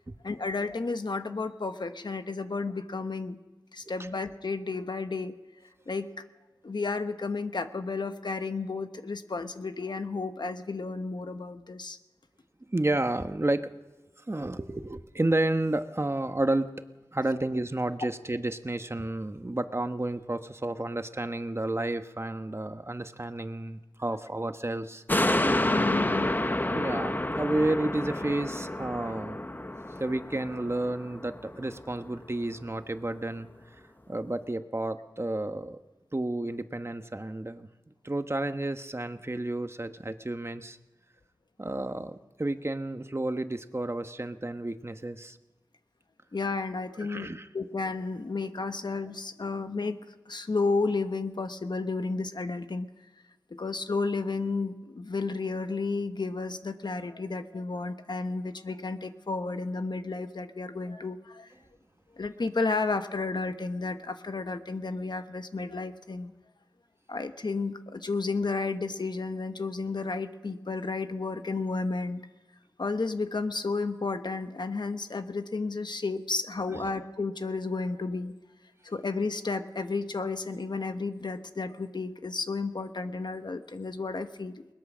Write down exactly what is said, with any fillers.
And adulting is not about perfection, it is about becoming step by step, day by day. Like we are becoming capable of carrying both responsibility and hope as we learn more about this. Yeah, like uh, in the end, uh, adult adulting is not just a destination but ongoing process of understanding the life and uh, understanding of ourselves. Yeah, where it is a phase uh, that we can learn that responsibility is not a burden uh, but a path uh, to independence, and uh, through challenges and failures such achievements uh, we can slowly discover our strength and weaknesses. Yeah, and I think we can make ourselves uh, make slow living possible during this adulting, because slow living will really give us the clarity that we want and which we can take forward in the midlife that we are going to, like people have after adulting, that after adulting then we have this midlife thing. I think choosing the right decisions and choosing the right people, right work environment, all this becomes so important, and hence everything just shapes how our future is going to be. So every step, every choice, and even every breath that we take is so important in adulting, is what I feel.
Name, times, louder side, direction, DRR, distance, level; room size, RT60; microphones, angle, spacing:
voice 1, 0.2-3.4 3.7-5.4 5.9-6.1 6.6-12.0 18.0-18.1 25.6-26.3 46.3-50.0 50.3-52.9 53.5-61.5 62.2-66.3 67.1-72.2 72.8-78.3 78.8-84.6, left 3 dB, 80° left, 8 dB, 1.2 m, -32 dB
voice 2, 12.7-13.7 14.3-16.7 17.1-25.0 26.7-29.4 30.0-33.5 34.1-35.8 36.1-37.7 38.0-40.8 41.6-45.4 47.0-47.5 76.7-76.8, right 2 dB, 35° right, 9 dB, 1.2 m, -31 dB
sound 1, 25.1-31.7 32.2-32.3, left 1 dB, 25° left, 1.1 m, -29 dB
21.5 x 20.0 x 6.3 m, 1.1 s
wide cardioid pair, 40°, 7 cm